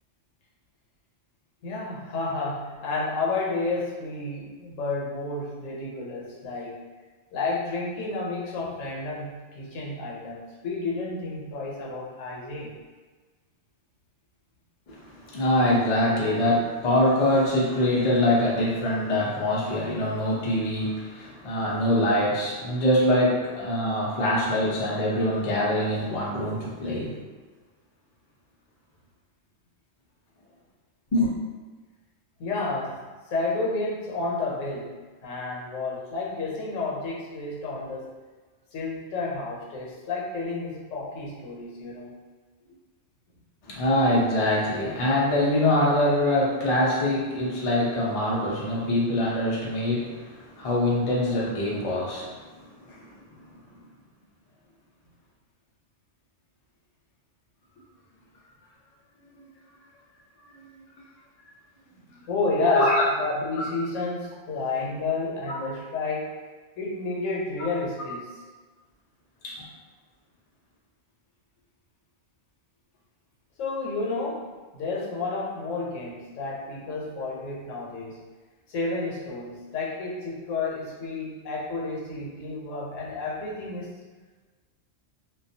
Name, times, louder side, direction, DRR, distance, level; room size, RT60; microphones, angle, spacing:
voice 1, 1.6-6.8 7.3-12.8 32.4-33.0 33.3-38.2 38.7-42.2 59.1-59.5 60.5-60.9 62.1-66.4 66.8-68.3 73.6-78.2 78.7-84.0, left 3 dB, 80° left, -4 dB, 1.0 m, -31 dB
voice 2, 14.9-27.2 31.1-31.3 43.6-52.4 52.9-53.0 62.6-63.0 65.5-65.6 69.4-69.7, left 1 dB, 50° left, -5 dB, 0.4 m, -24 dB
2.2 x 2.2 x 2.6 m, 1.3 s
omnidirectional pair, 1.3 m